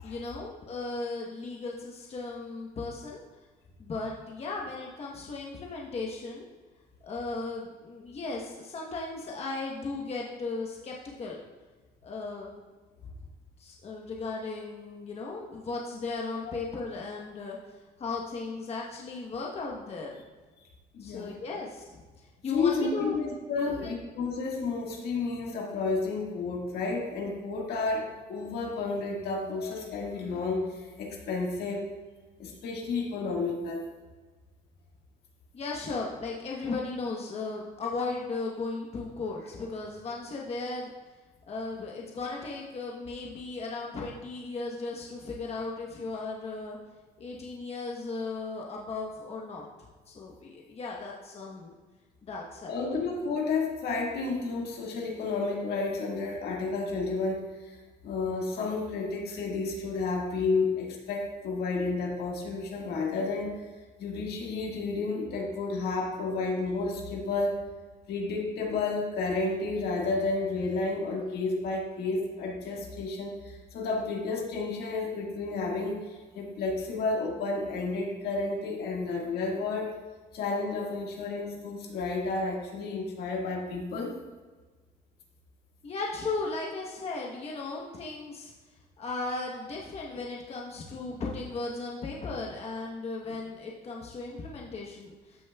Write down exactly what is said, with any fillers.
you know, a legal system person. But yeah, when it comes to implementation, uh, yes, sometimes I do get uh, skeptical uh, s- uh, regarding, you know, what's there on paper and uh, how things actually work out there. So Yeah. yes, you Since want me to go individual ahead? recurses mostly means applauding court, right? And court are overburdened, the process can be long, expensive, especially economical. Yeah, sure. Like everybody knows, uh, avoid uh, going to courts because once you're there, uh, it's gonna take uh, maybe around twenty years just to figure out if you are uh, eighteen years uh, above or not. So y- yeah, that's um dark side. Although court have tried to include social economic rights under Article twenty-one, uh, some critics say these should have been expect provided in the constitution rather than judicially reading that would have provide more stable, predictable guarantee rather than relying on case by case adjustation. So the biggest tension is between having a flexible, open-ended guarantee and the real world challenge of ensuring those rights are actually enjoyed by people. Yeah, true. Like I said, you know, things are different when it comes to putting words on paper and uh, when it comes to implementation.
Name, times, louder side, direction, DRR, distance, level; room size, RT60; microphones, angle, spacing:
voice 1, 0.0-3.2 3.8-6.5 7.0-11.4 12.0-12.6 13.6-20.1 21.0-23.2 23.6-23.9 35.5-40.9 41.5-46.8 47.2-51.7 52.2-52.8 85.8-88.5 89.0-95.4, left 3 dB, 40° left, -1 dB, 1.1 m, -36 dB
voice 2, 20.9-21.3 22.5-31.9 32.4-33.8 52.7-57.8 58.0-63.5 64.0-67.6 68.1-79.9 80.3-84.1, left 3 dB, 70° left, 0 dB, 1.8 m, -31 dB
13.5 x 6.1 x 2.3 m, 1.3 s
cardioid pair, 110°, 17 cm